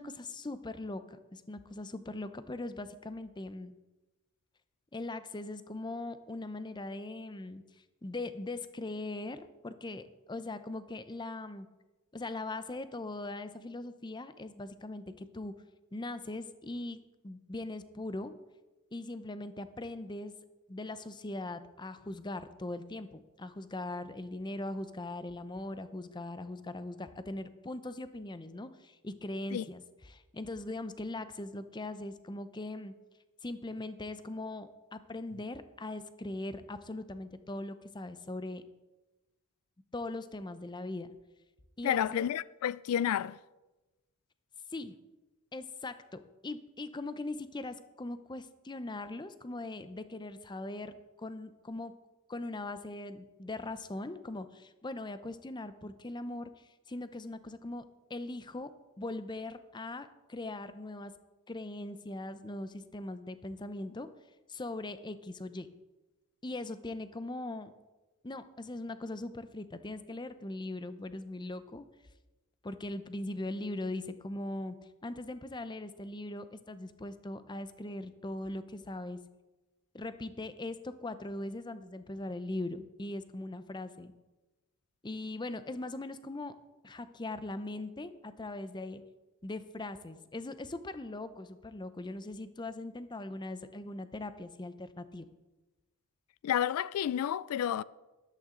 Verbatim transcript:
cosa súper loca, es una cosa súper loca, pero es básicamente, mm, el access es como una manera de, mm, de descreer, porque, o sea, como que la, mm, o sea, la base de toda esa filosofía es básicamente que tú naces y vienes puro y simplemente aprendes de la sociedad a juzgar todo el tiempo, a juzgar el dinero, a juzgar el amor, a juzgar, a juzgar, a juzgar, a tener puntos y opiniones, ¿no? Y Sí, creencias. Entonces, digamos que el Access lo que hace es como que simplemente es como aprender a descreer absolutamente todo lo que sabes sobre todos los temas de la vida. Y claro, aprender hace, a cuestionar. sí, exacto. Y, y como que ni siquiera es como cuestionarlos, como de, de querer saber con, como con una base de razón, como, bueno, voy a cuestionar por qué el amor, sino que es una cosa como elijo volver a crear nuevas creencias, nuevos sistemas de pensamiento sobre X o Y. Y eso tiene como, no, eso es una cosa súper frita, tienes que leerte un libro, pero es muy loco porque el principio del libro dice como, antes de empezar a leer este libro, estás dispuesto a descreer todo lo que sabes. Repite esto cuatro veces antes de empezar el libro y es como una frase. Y bueno, es más o menos como hackear la mente a través de, de frases. Eso es súper loco, es súper loco. Yo no sé si tú has intentado alguna vez alguna terapia así alternativa. La verdad que no, pero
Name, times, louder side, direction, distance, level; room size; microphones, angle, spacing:
voice 1, 0.0-3.7 4.9-11.7 12.1-15.5 15.9-18.3 18.9-20.3 20.7-32.9 33.4-38.6 39.9-41.1 41.8-42.3 44.7-44.9 45.5-51.9 52.3-57.8 58.1-58.7 59.0-61.1 61.5-64.1 64.5-65.7 66.4-67.7 68.2-71.9 72.6-79.2 79.9-84.1 85.0-86.5 86.8-89.0 89.4-95.3, left 2 dB, 20° left, 0.6 m, -40 dB
voice 2, 41.8-43.4 96.4-97.8, left 10 dB, 90° left, 0.3 m, -30 dB
13.0 x 11.5 x 3.8 m
head